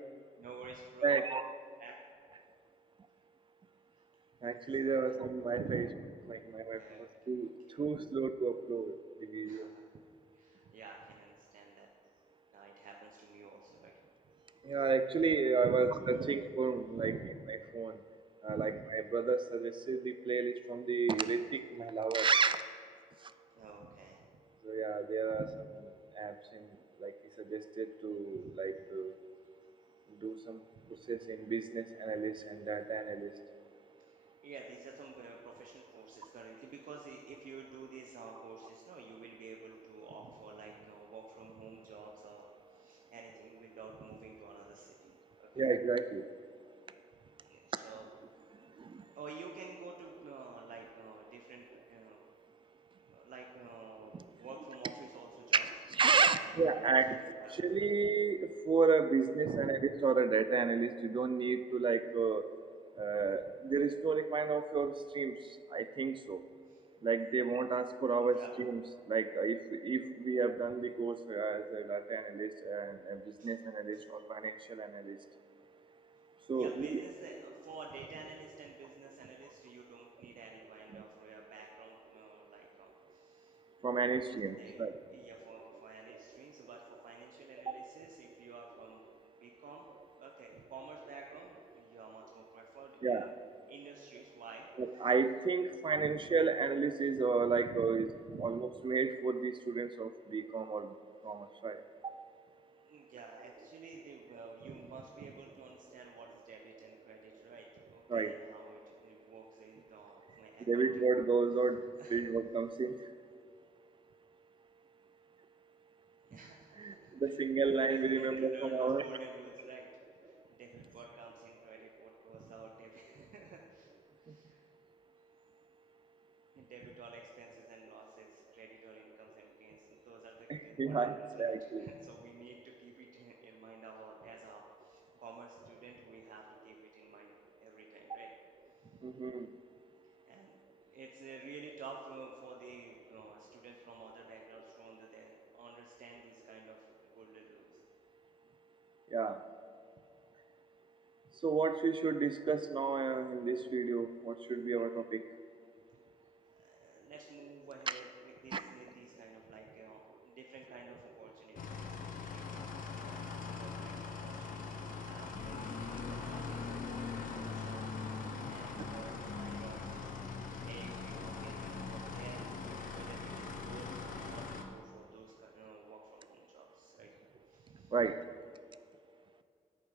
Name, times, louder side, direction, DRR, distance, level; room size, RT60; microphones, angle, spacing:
voice 1, 0.4-1.2 1.8-1.9 4.7-5.9 6.3-6.4 6.7-8.0 9.4-9.9 10.3-11.9 12.5-14.0 15.6-16.3 16.8-17.3 18.5-18.7 23.5-24.3 25.3-25.5 28.3-28.5 30.7-30.9 34.0-45.7 47.5-48.1 49.1-52.2 53.0-55.7 56.0-57.9 59.4-59.7 63.1-63.3 66.7-66.8 67.3-67.4 68.2-68.5 73.4-73.6 73.9-74.1 76.5-83.6 84.0-84.8 85.1-89.9 90.2-93.3 93.7-95.1 96.0-96.1 97.4-97.9 98.3-98.5 102.8-111.1 112.0-112.2 116.3-119.9 120.2-123.9 124.2-124.7 126.5-137.3 137.6-138.3 138.7-139.0 140.0-140.6 140.9-147.8 156.5-170.3 170.6-177.1 177.5-178.0, right 5 dB, 90° right, 1 dB, 0.8 m, -51 dB
voice 2, 1.0-1.5 4.4-5.9 6.3-9.0 9.2-9.7 14.6-17.1 17.5-18.0 18.4-22.6 24.6-25.4 26.2-26.6 27.0-27.1 27.4-29.1 30.2-30.6 31.1-33.3 45.6-46.2 48.8-49.0 55.9-57.1 57.5-62.5 63.0-65.4 65.7-66.4 67.0-68.8 69.1-75.2 76.5-77.0 83.8-84.9 87.7-87.8 93.0-93.3 94.8-98.1 98.4-100.9 101.2-102.2 108.1-108.3 110.7-113.1 116.8-119.1 130.5-131.9 138.1-138.2 139.0-139.5 149.1-149.4 151.4-155.2 158.5-158.6 177.9-178.2, right 5 dB, 40° right, 12 dB, 0.5 m, -33 dB
sound 1, 161.6-174.6, left 4 dB, 80° left, 1.0 m, -42 dB
10.5 x 8.5 x 4.9 m, 2.3 s
wide cardioid pair, 110°, 14 cm